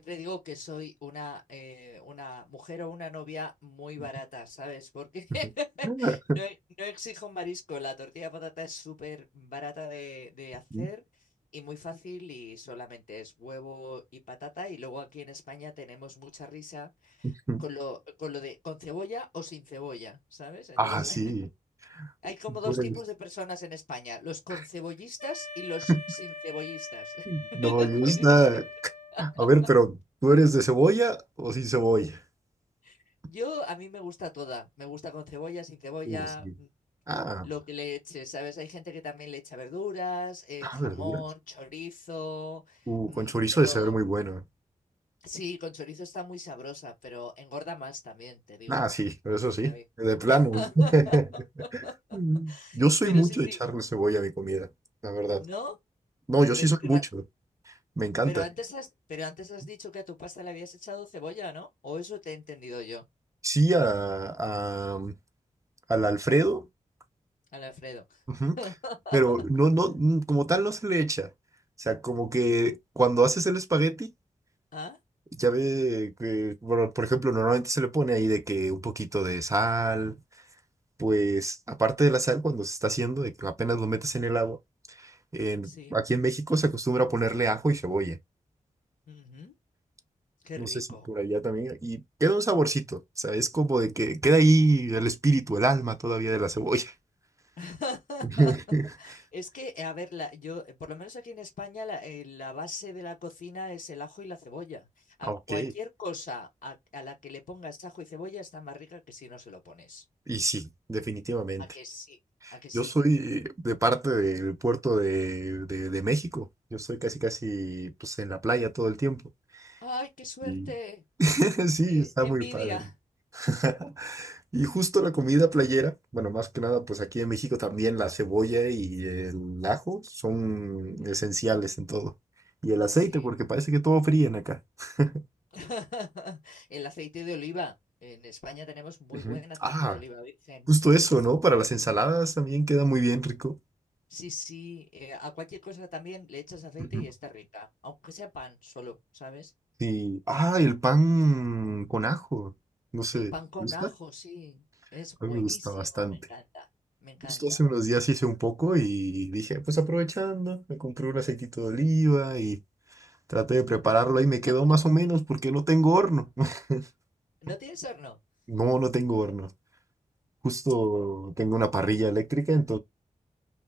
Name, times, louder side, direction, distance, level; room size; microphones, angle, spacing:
voice 1, 0.0-11.0 11.5-17.3 17.6-21.2 22.2-27.3 27.6-28.2 29.1-29.5 32.8-33.0 33.2-36.7 37.4-44.0 45.2-48.8 49.6-49.8 50.3-51.2 51.6-52.2 52.5-52.8 53.0-53.6 55.4-55.8 56.6-57.0 58.2-63.0 67.5-68.2 68.6-69.4 74.7-75.0 85.6-86.0 89.1-89.5 90.4-91.1 97.6-98.5 99.0-104.9 105.2-110.0 111.6-112.2 112.5-112.9 119.8-121.0 121.9-122.9 133.0-133.2 135.5-137.7 138.0-140.7 144.1-149.5 153.1-154.6 154.9-156.7 157.0-157.6 163.8-163.9 164.5-164.6 167.4-168.2, left 3 dB, 85° left, 1.0 m, -39 dB
voice 2, 5.8-6.4 10.7-10.9 17.2-17.6 20.8-21.5 21.9-22.1 22.5-23.0 24.5-24.6 25.9-26.0 27.3-28.6 29.2-30.0 30.2-32.2 36.1-36.5 37.1-37.5 40.6-41.2 42.9-44.4 48.7-51.2 51.7-51.8 52.1-54.7 55.0-55.5 56.3-57.2 57.7-58.4 63.4-65.1 65.9-66.7 68.3-68.6 69.1-71.3 71.8-74.1 75.4-80.2 81.0-84.6 85.0-88.2 90.6-96.9 98.3-98.8 105.3-105.7 110.3-111.7 112.4-119.2 119.5-119.7 120.4-120.7 121.2-122.8 123.3-132.1 132.6-135.2 139.1-140.0 140.7-143.6 146.8-147.1 149.8-152.5 152.9-153.3 153.6-153.9 155.2-156.2 157.3-162.6 163.3-166.9 168.5-169.5 170.4-172.8, right 2 dB, 25° right, 0.6 m, -26 dB
Wind instrument woodwind instrument, 25.2-29.4, left 3 dB, 55° left, 0.5 m, -41 dB
2.9 x 2.2 x 3.6 m
wide cardioid pair, 75°, 14 cm